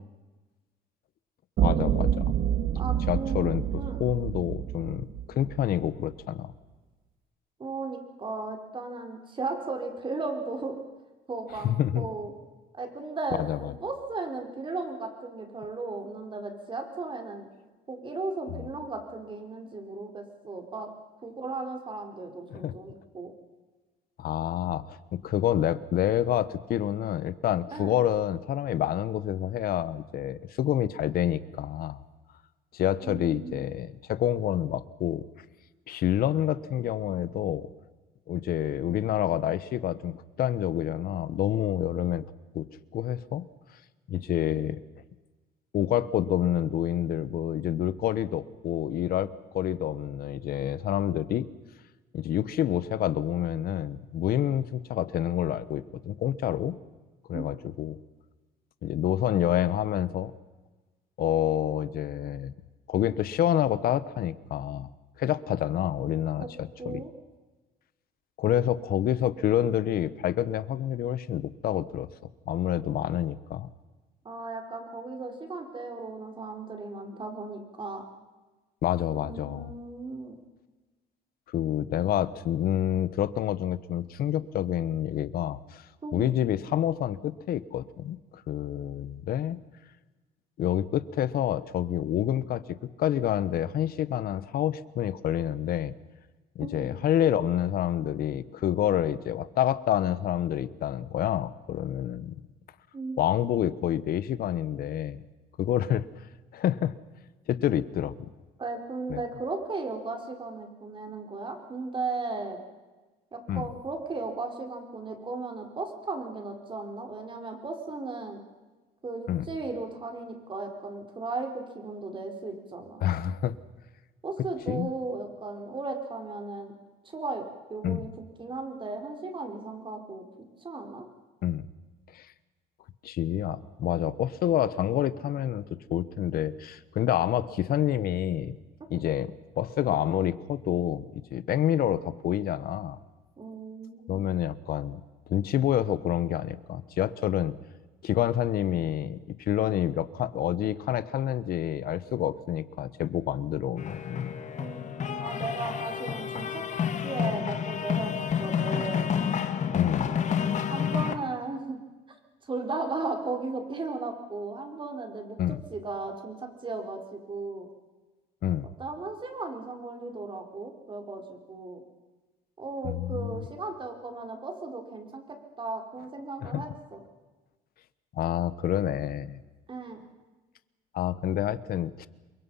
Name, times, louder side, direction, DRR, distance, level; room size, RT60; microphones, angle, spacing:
voice 1, 1.6-2.3 3.1-6.5 11.6-12.1 13.3-13.7 22.5-22.8 24.2-32.0 32.7-35.2 35.9-37.7 38.3-42.2 42.5-42.6 42.9-43.4 44.1-44.8 45.7-51.5 52.1-56.7 57.3-58.0 58.8-60.3 61.2-62.5 62.9-64.9 65.2-67.0 68.4-72.1 72.5-73.7 78.8-79.7 81.5-85.8 86.1-88.2 88.5-89.6 90.6-92.6 93.0-95.9 96.5-102.4 103.2-105.2 105.6-106.1 106.5-106.9 107.5-108.1 109.1-109.2 113.5-113.6 119.3-119.5 123.0-123.6 124.7-124.9 127.8-128.1 131.4-131.7 132.1-132.3 133.0-135.6 135.9-138.6 138.9-143.0 144.1-145.0 145.3-147.5 148.0-154.3 159.7-160.2 165.4-165.6 168.4-168.7 172.8-173.5 176.4-176.6 178.1-179.4 180.9-182.1, left 11 dB, 65° left, 16 dB, 1.2 m, -28 dB
sound 1, 1.6-5.9, right 9 dB, 55° right, 1.2 m, -28 dB
voice 2, 2.8-3.5 3.8-4.0 7.6-10.8 11.3-12.3 12.7-17.5 17.9-20.9 21.2-23.3 27.7-27.9 33.0-33.6 57.3-57.5 66.4-66.5 66.8-67.1 74.2-78.0 79.1-80.4 86.0-86.3 96.6-96.9 102.9-103.2 108.6-112.6 113.3-118.4 119.0-123.0 124.2-126.7 127.0-127.4 127.7-128.1 128.4-130.2 130.6-131.0 143.4-144.2 154.6-156.7 157.0-159.1 160.7-161.8 162.4-165.4 165.7-167.7 168.8-171.8 172.6-177.0 179.7-180.0, right 3 dB, 30° right, 4 dB, 4.7 m, -36 dB
sound 2, 153.8-161.2, left 8 dB, 45° left, 2.0 m, -29 dB
28.5 x 23.0 x 5.7 m, 1.2 s
cardioid pair, 110°, 17 cm